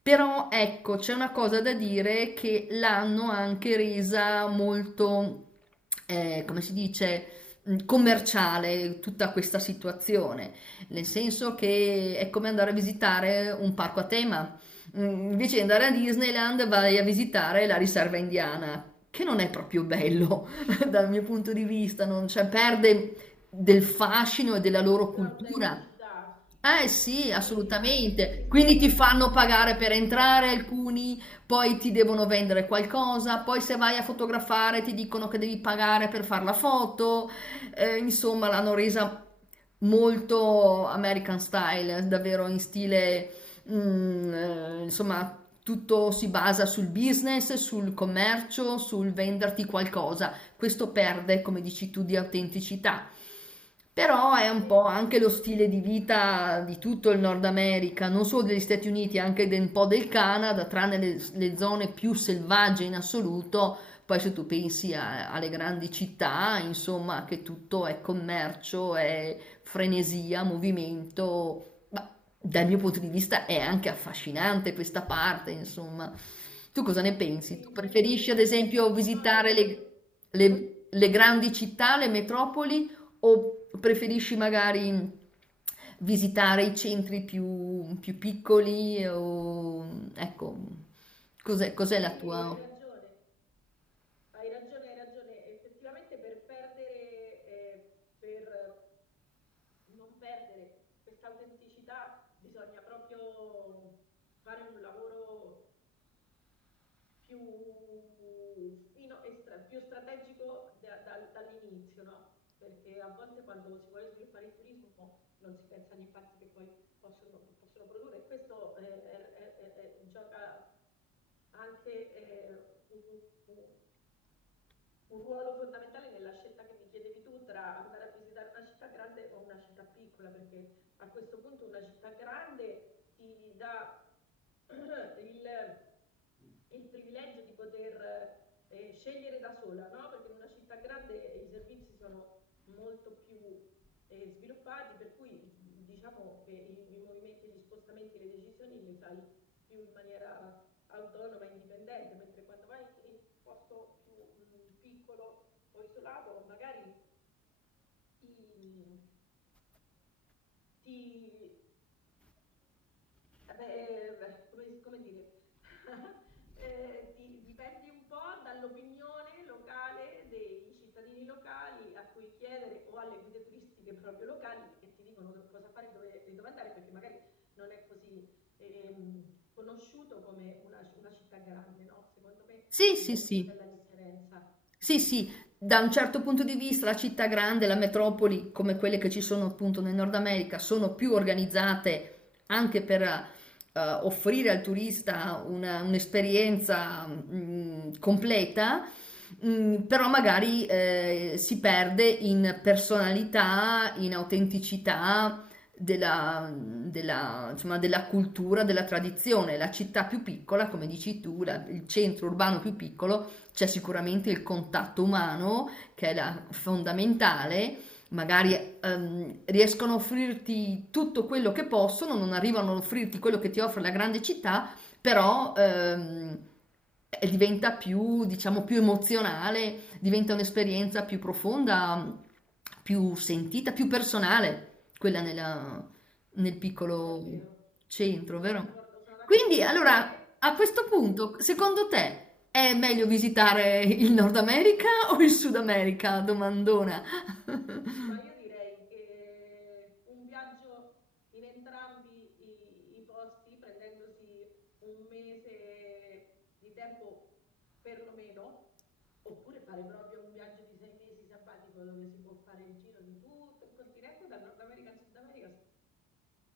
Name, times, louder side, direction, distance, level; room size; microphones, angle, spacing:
voice 1, 0.1-5.4 6.1-18.9 19.1-25.3 25.5-25.8 26.6-39.2 39.8-45.4 45.7-53.5 54.0-71.6 71.9-72.1 72.4-79.7 80.3-80.6 80.9-85.2 85.8-90.8 91.4-92.6 182.7-183.5 184.8-192.1 192.5-193.3 193.7-205.4 205.8-226.5 227.1-232.2 232.9-234.7 235.0-235.9 236.3-237.4 237.9-238.7 239.3-240.1 240.4-242.2 242.5-248.2, equal, 5° left, 1.0 m, -27 dB
voice 2, 25.1-26.5 27.4-29.3 29.6-29.8 30.4-30.5 54.6-54.7 77.5-78.6 79.1-79.9 80.4-80.6 92.0-93.1 94.3-97.8 98.2-98.8 99.9-100.7 101.1-104.0 104.4-105.6 107.2-112.3 112.6-115.1 115.4-116.7 117.0-120.6 121.5-123.7 125.1-130.7 131.0-132.8 133.2-133.9 134.7-135.8 136.7-138.3 138.7-142.3 142.7-143.6 144.1-149.3 149.7-150.6 150.9-153.2 153.5-155.3 155.7-157.0 158.2-159.1 160.8-161.6 163.5-165.3 165.6-177.3 177.6-178.3 178.6-182.6 183.0-183.2 183.5-184.5 237.0-237.6 238.4-240.2 241.0-241.4 248.0-250.9 251.3-254.5 254.8-256.2 256.6-257.2 257.8-258.6 259.2-265.6, left 5 dB, 45° left, 5.7 m, -48 dB
19.5 x 16.5 x 2.9 m
supercardioid pair, 90°, 30 cm